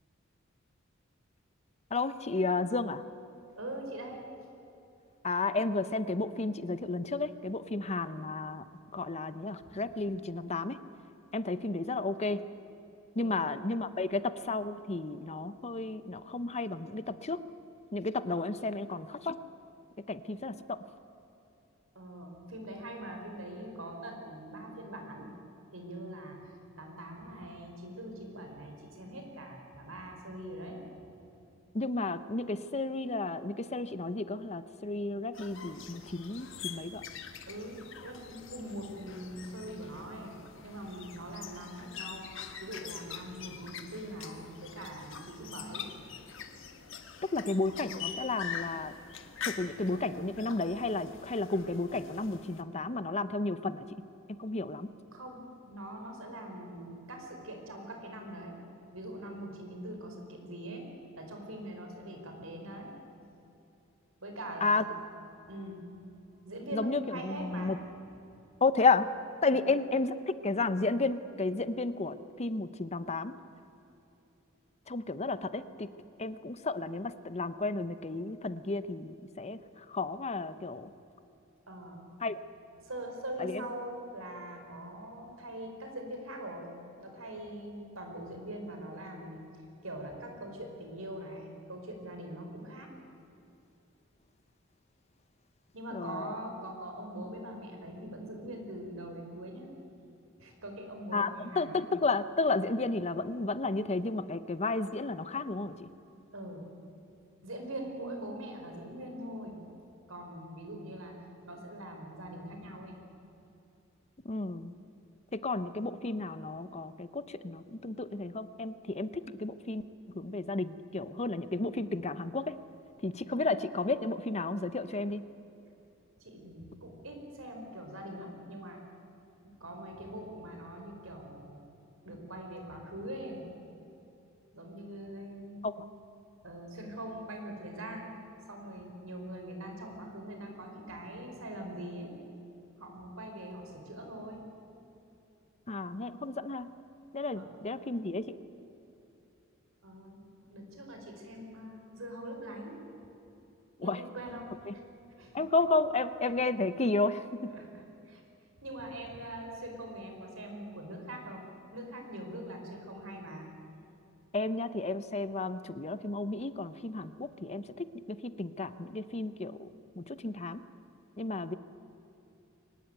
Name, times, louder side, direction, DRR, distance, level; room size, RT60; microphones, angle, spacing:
voice 1, 1.9-3.0 5.2-8.7 8.9-10.8 11.3-12.4 13.1-17.4 17.9-19.4 20.1-20.8 31.7-37.0 47.3-48.9 49.4-53.9 54.4-54.9 64.6-64.8 66.7-67.8 68.6-69.1 69.4-70.1 70.4-73.3 74.9-75.9 76.2-80.9 82.2-82.4 83.4-83.7 95.9-96.3 101.1-105.9 114.2-114.7 115.3-119.8 120.1-122.6 123.0-125.2 135.6-135.8 145.7-146.7 147.1-148.2 153.8-154.0 154.7-154.8 155.3-157.5 164.3-170.6 171.2-171.5, left 3 dB, 30° left, 13 dB, 0.8 m, -32 dB
voice 2, 3.6-4.2 9.6-9.7 13.2-13.5 21.9-25.3 25.7-30.8 37.5-40.4 40.6-42.3 42.6-45.9 55.1-55.4 55.7-58.5 58.9-60.8 61.1-62.9 64.2-64.8 65.5-65.8 66.4-67.8 69.5-69.7 81.7-82.0 82.8-86.7 87.0-89.4 89.8-92.9 95.7-99.7 100.4-101.7 106.3-106.6 107.4-109.6 110.1-111.1 111.4-113.0 126.2-128.8 129.4-131.6 132.0-133.4 134.5-135.7 136.4-138.1 138.5-142.1 142.8-144.4 147.3-147.4 149.8-152.8 153.8-154.8 155.2-155.4 157.5-158.2 158.6-163.5, right 1 dB, 85° right, 3 dB, 5.0 m, -43 dB
sound 1, 35.3-52.6, left 7 dB, 65° left, 1.6 m, -44 dB
23.5 x 19.5 x 9.2 m, 2.8 s
head